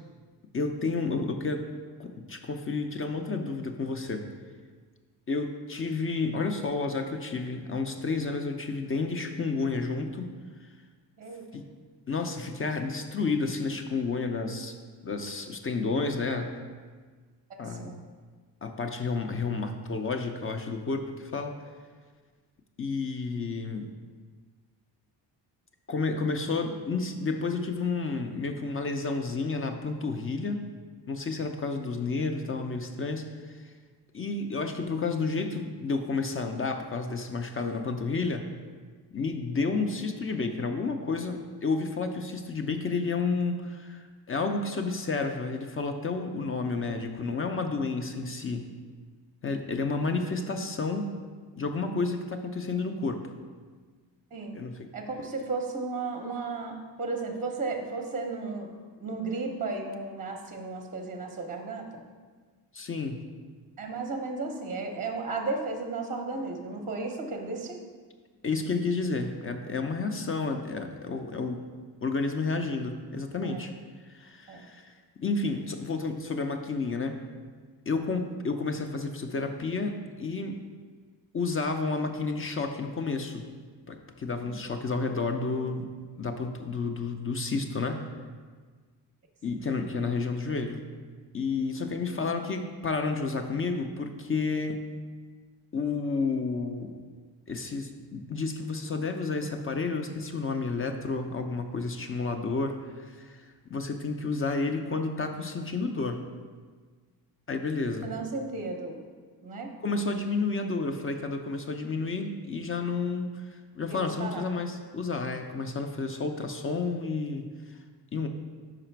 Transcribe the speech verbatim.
Eu tenho, eu eu quero te conferir, tirar uma outra dúvida com você. Eu tive, olha só o azar que eu tive. Há uns três anos eu tive dengue e chikungunya junto. Eita. E, nossa, fiquei ah, destruído assim na chikungunya das, das, os tendões, né? A, Péssimo. a parte reum- reumatológica, eu acho, do corpo que fala. E come- começou, em si- depois eu tive um, meio que uma lesãozinha na panturrilha. Não sei se era por causa dos nervos, estava meio estranho. E eu acho que por causa do jeito de eu começar a andar, por causa desse machucado na panturrilha, me deu um cisto de Baker. Alguma coisa. Eu ouvi falar que o cisto de Baker ele é um. É algo que se observa. Ele falou até o o nome, o médico. Não é uma doença em si. É- ele é uma manifestação de alguma coisa que está acontecendo no corpo. Eu não Sim. sei. É como se fosse uma, uma... Por exemplo, você, você não, não gripa e não nasce umas coisinhas na sua garganta? Sim, É mais ou menos assim. É, é a defesa do nosso organismo. Não foi isso que ele disse? é isso que ele quis dizer. É, é uma reação. É, é o, é o organismo reagindo. Exatamente. É, é. Enfim, so- voltando sobre a maquininha, né? Eu, com- eu comecei a fazer fisioterapia e usava uma maquininha de choque no começo, pra- que dava uns choques ao redor do, da, pontu- do, do, do cisto, né? E que é, no- que é na região do joelho. E só que aí me falaram que pararam de usar comigo porque o esses diz que você só deve usar esse aparelho, eu esqueci o nome, eletro, alguma coisa estimulador. Você tem que usar ele quando tá sentindo dor. Aí beleza. Eu não sentia dor, né? Começou a diminuir a dor. Eu falei que a dor começou a diminuir e já não. Já falaram, Eles você não precisa pararam. mais usar. É, começaram a fazer só ultrassom e, e um.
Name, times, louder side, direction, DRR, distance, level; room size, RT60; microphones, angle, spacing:
voice 1, 0.5-1.6 2.0-4.3 5.3-10.4 11.5-11.6 12.1-14.8 15.0-16.5 17.6-17.9 18.6-21.6 22.8-23.9 25.9-30.6 31.1-33.7 34.1-38.5 39.1-48.7 49.4-51.1 51.6-53.2 54.5-54.9 62.7-63.2 68.4-71.6 72.0-73.7 74.1-74.9 75.2-77.2 77.9-80.6 81.3-83.4 83.9-85.9 86.2-88.1 89.4-90.8 91.3-94.8 95.7-97.0 97.5-106.2 107.5-108.1 109.8-113.4 113.7-117.8 118.1-118.3, left 4 dB, 30° left, 5 dB, 0.4 m, -31 dB
voice 2, 17.6-18.0 54.3-54.6 54.9-58.7 59.0-62.0 63.8-67.8 73.5-73.6 74.5-74.7 84.4-84.6 108.0-109.0 109.4-109.8 113.9-114.4, right 3 dB, 20° right, 3 dB, 0.6 m, -34 dB
5.0 x 4.9 x 4.4 m, 1.5 s
cardioid pair, 100°, 45 cm